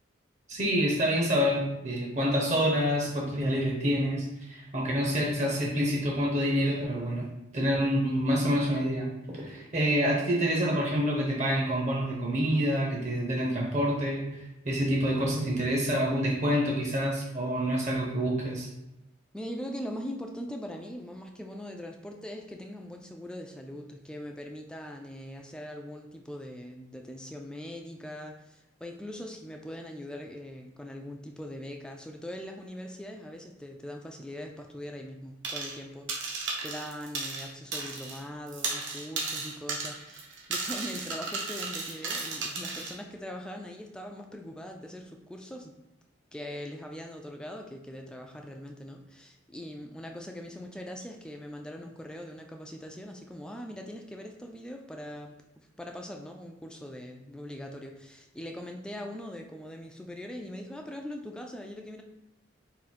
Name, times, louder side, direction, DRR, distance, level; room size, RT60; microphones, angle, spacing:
voice 1, 0.5-7.3 7.5-18.7, equal, 35° right, -1 dB, 0.7 m, -27 dB
voice 2, 19.3-45.7 46.3-55.4 55.8-62.0, equal, 5° left, 2 dB, 0.3 m, -41 dB
sound 1, 35.4-35.8 36.1-38.2 38.5-42.9, right 4 dB, 70° right, 0.8 m, -35 dB
3.7 x 2.6 x 4.2 m, 0.94 s
head